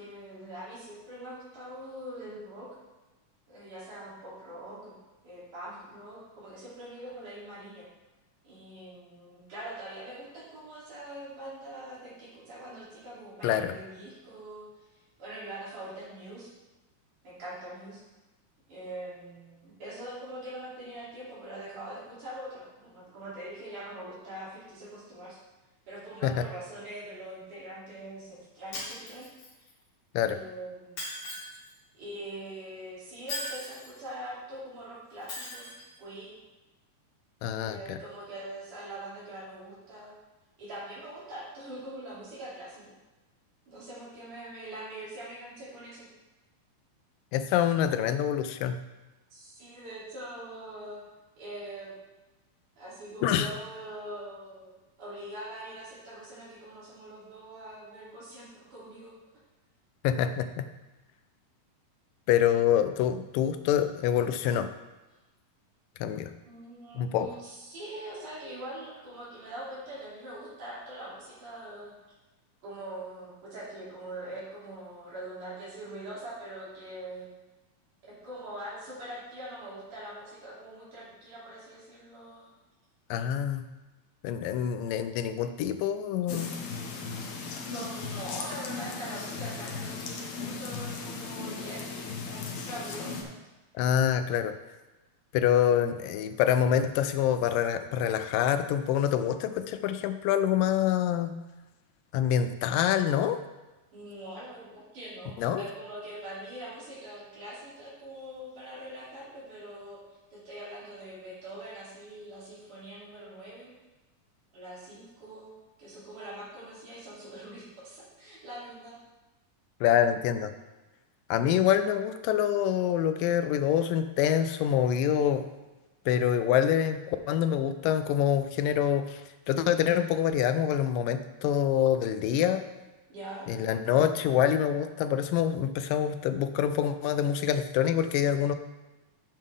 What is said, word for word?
A mí siempre me ha gustado el rock, ya sea un pop rock, eh, punk rock, como que siempre me iba por la misma línea. Y claro, todavía me gustan como esas bandas de que escuchaba cuando chica, como Claro. Pánico de Disco. Bueno, mi banda favorita es Muse, me encanta Muse. Eh, eso es como que lo mantenía en el tiempo, pero he dejado de escuchar otros. Como, como te dije, ya no me gusta Fifty Seconds to Mars, pero por, por razones de los integrantes extraños que tienen. Claro. Eh, y sí, empecé a escuchar harto como rock clásico, Queen, Ah, eh, claro. como que esa es la banda que más me gusta. Y también me gusta harto como la música clásica. No sé por qué me, me- la universidad me enganché con eso. Esa es una tremenda evolución. Sí, de hecho, eh, así como yo obligada a ir a cierta persona que conocemos los dos a ver conciertos conmigo. Pero tu, tu gusto evolucionó, cambió un Mm, poco. sí, o sea, igual como que me he dado cuenta de que a mí me gusta harto la música, como, o sea, que como es como redundante decir ruidosa, pero que es como va súper activa, no me gusta la música como muy tranquila, por así decirlo. Ah, en- en- en- de ningún tipo. No, no, a mí me encanta la música tranquila que yo escucho, es como bien, como música ruidosa. Ah, claro. Pero eh, y para momentos así como para, re- para relajarte un poco, ¿no te gusta escuchar, por ejemplo, algo más ambiental, ¿no? No, la verdad es que no. ¿No? Es como que para mí la música clásica es como para relajarme, pero te estoy hablando de Beethoven, así la sinfonía número nueve, la cinco, que son como las más conocidas y son súper ruidosas, la verdad. Claro, entiendo. A mí igual me gusta lo, lo que es ruidoso, intenso, movido, pero igual de vez en cuando me gustan como género. Trato de tener un poco de variedad como con los momentos del día. ¿Ya? En la noche igual y me gusta, por eso me empecé a gustar- buscar un poco más de música electrónica porque hay algunos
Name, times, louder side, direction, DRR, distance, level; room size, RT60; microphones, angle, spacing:
voice 1, 0.0-2.7 3.5-4.9 5.2-7.8 8.4-14.7 15.2-16.5 17.2-18.0 18.7-25.4 25.9-29.3 29.6-29.7 30.2-31.0 31.9-35.7 36.0-36.4 37.5-40.2 40.6-42.9 43.7-46.0 49.3-51.0 51.4-51.9 52.8-54.7 55.0-59.1 66.4-71.9 72.6-77.3 78.0-82.5 87.7-93.3 103.9-110.0 110.3-113.7 114.5-115.5 115.8-119.0 133.1-133.5, right 1 dB, 70° right, -8 dB, 4.7 m, -43 dB
voice 2, 13.4-13.7 26.2-26.4 30.1-30.4 37.4-38.0 47.3-48.8 53.2-53.5 60.0-60.7 62.3-64.7 66.0-66.3 67.0-67.3 83.1-83.7 84.2-86.6 93.8-94.6 95.3-101.3 102.1-103.4 105.4-105.6 119.8-120.5 121.3-125.4 126.1-129.2 129.5-132.6 133.5-138.6, left 10 dB, 90° left, 10 dB, 2.3 m, -26 dB
Shatter, 28.7-29.7 31.0-31.7 33.3-33.9 35.3-35.9, left 1 dB, 50° left, 2.9 m, -38 dB
sound 1, 86.3-93.2, left 4 dB, 70° left, 1.3 m, -37 dB
10.5 x 6.5 x 3.6 m, 1.1 s
omnidirectional pair, 3.8 m